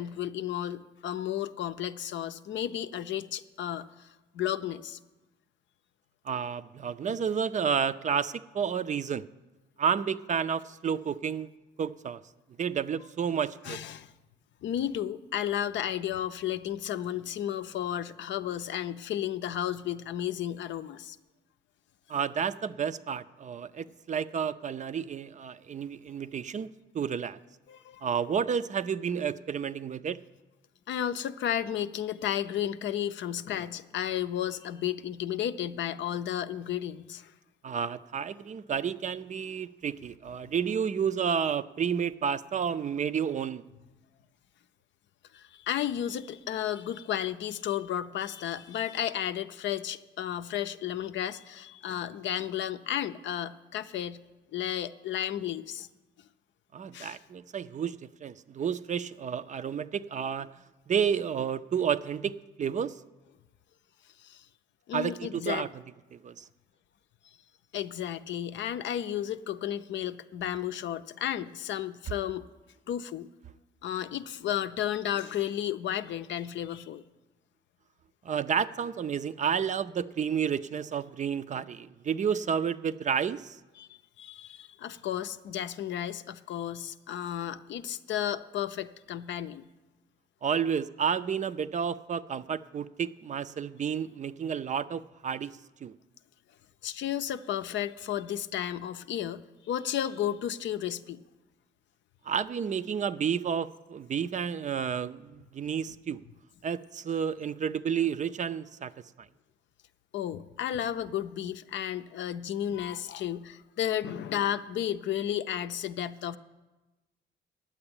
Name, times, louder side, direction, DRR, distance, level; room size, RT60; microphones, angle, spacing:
voice 1, 0.0-5.0 13.6-14.1 14.6-21.2 27.7-28.1 30.9-37.3 45.3-54.2 54.5-55.9 56.9-57.2 64.2-64.5 64.9-65.7 67.7-72.5 72.9-73.3 73.8-77.0 83.8-83.9 84.2-89.6 96.8-101.2 110.1-116.4, left 10 dB, 70° left, 11 dB, 0.5 m, -33 dB
voice 2, 6.3-9.3 9.8-11.5 11.8-12.2 12.6-13.8 22.1-27.4 28.0-30.2 37.6-43.6 56.7-60.6 60.9-63.0 64.9-65.7 66.1-66.5 78.2-83.6 90.4-95.9 102.3-106.2 106.6-108.9, right 7 dB, 40° right, 14 dB, 0.4 m, -31 dB
9.8 x 7.9 x 8.7 m, 1.1 s
cardioid pair, 90°, 20 cm